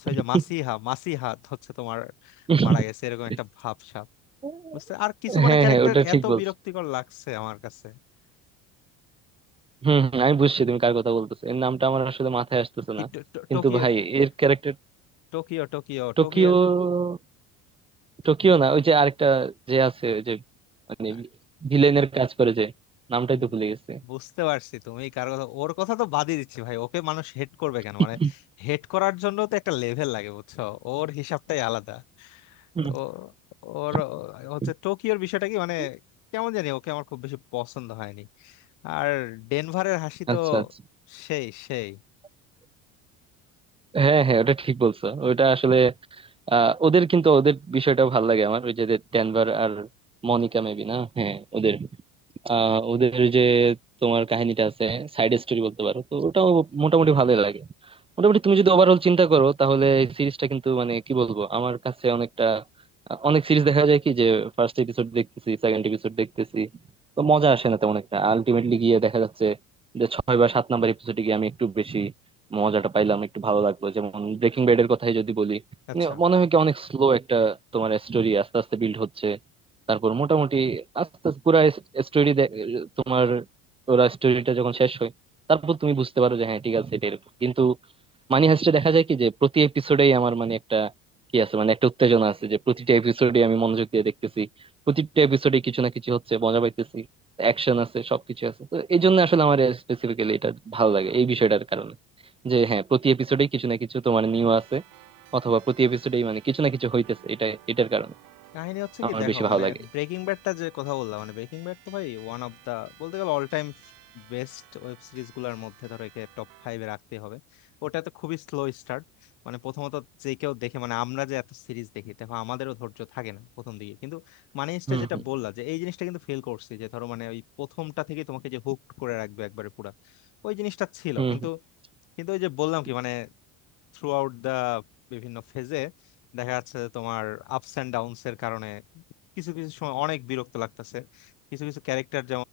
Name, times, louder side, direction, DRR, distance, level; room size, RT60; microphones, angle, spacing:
voice 1, 0.0-2.4 2.6-4.1 4.7-7.9 13.1-13.9 15.3-16.6 23.3-23.4 24.0-28.2 28.6-32.6 32.9-33.3 33.6-36.0 36.3-40.7 41.1-42.0 76.1-76.2 108.5-113.7 114.3-117.4 117.8-119.0 119.5-129.9 130.4-131.6 132.2-133.3 133.9-134.8 135.1-135.9 136.3-139.0 139.4-142.4, left 22 dB, 60° left, 0.6 m, -31 dB
voice 2, 2.5-2.8 4.4-4.8 5.3-6.4 9.8-13.1 13.5-14.7 16.2-17.2 18.2-20.4 21.0-21.3 21.6-22.7 23.1-24.0 28.2-28.3 32.8-33.0 34.6-34.7 40.3-40.6 43.9-45.9 46.5-49.9 50.2-51.9 52.4-57.7 58.2-62.6 63.1-66.7 67.2-69.6 69.9-72.1 72.5-75.6 75.9-79.4 79.9-83.4 83.9-85.1 85.5-87.8 88.3-90.9 91.3-94.5 94.9-97.1 97.4-101.9 102.4-104.8 105.3-108.1 109.0-109.7 124.9-125.1 131.2-131.4, right 5 dB, 15° right, 0.5 m, -22 dB
sound 1, 104.3-116.7, right 21 dB, 70° right, 5.8 m, -53 dB
open air
cardioid pair, 120°, 34 cm